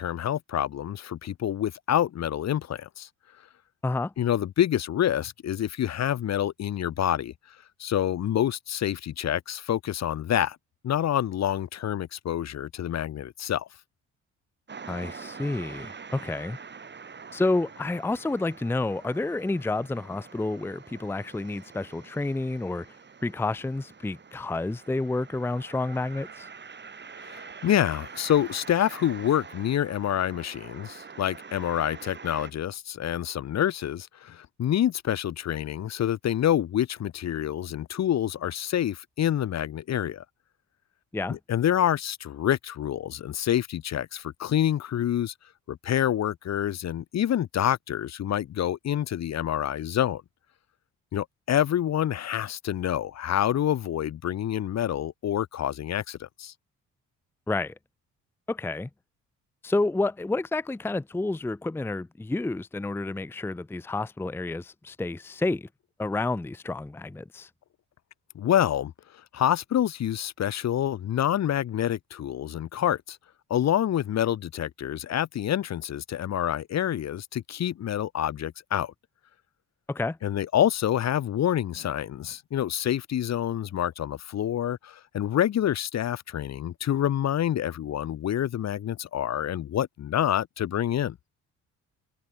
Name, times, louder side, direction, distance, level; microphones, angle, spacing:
voice 1, 0.0-3.1 4.2-7.3 7.8-10.6 10.8-13.7 27.2-40.2 41.3-45.3 45.7-50.2 51.1-56.5 68.3-68.9 69.3-73.2 73.5-78.9 80.2-91.2, left 11 dB, 60° left, 1.6 m, -27 dB
voice 2, 3.8-4.1 14.9-16.6 17.3-22.9 23.2-26.5 41.1-41.4 57.5-57.7 58.5-58.9 59.6-65.7 66.0-67.5 79.9-80.2, left 2 dB, 10° left, 0.6 m, -29 dB
sound 1, 14.7-32.5, right 5 dB, 35° right, 4.6 m, -45 dB
cardioid pair, 90°, 30 cm